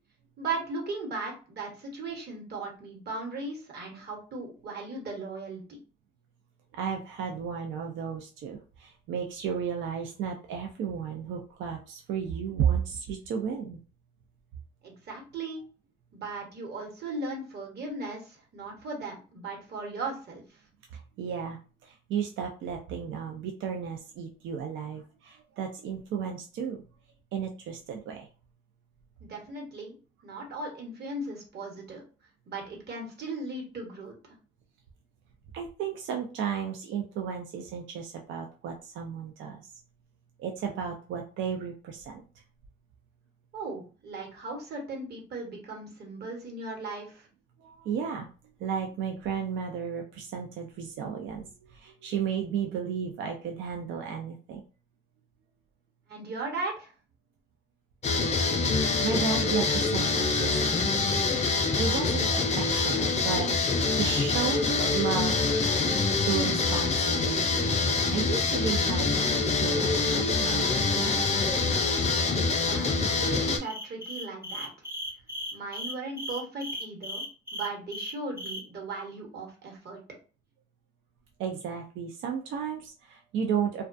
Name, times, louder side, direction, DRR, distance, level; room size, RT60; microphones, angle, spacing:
voice 1, 0.4-5.8 14.8-15.6 16.1-20.6 29.2-29.9 30.2-32.0 32.5-34.1 43.5-47.3 56.1-56.9 72.5-74.7 75.5-77.2 77.5-80.0, right 3 dB, 55° right, 0 dB, 1.1 m, -37 dB
voice 2, 6.7-13.8 20.9-26.8 27.3-28.3 35.5-39.7 40.4-42.2 47.6-48.3 48.6-54.6 59.0-61.1 61.8-65.4 66.2-71.3 81.4-83.9, right 7 dB, 75° right, 2 dB, 0.4 m, -33 dB
sound 1, 58.0-73.6, left 4 dB, 35° left, 0.5 m, -25 dB
sound 2, 73.6-78.6, equal, 15° right, 0.5 m, -37 dB
2.3 x 2.2 x 2.5 m, 0.36 s
cardioid pair, 90°, 20 cm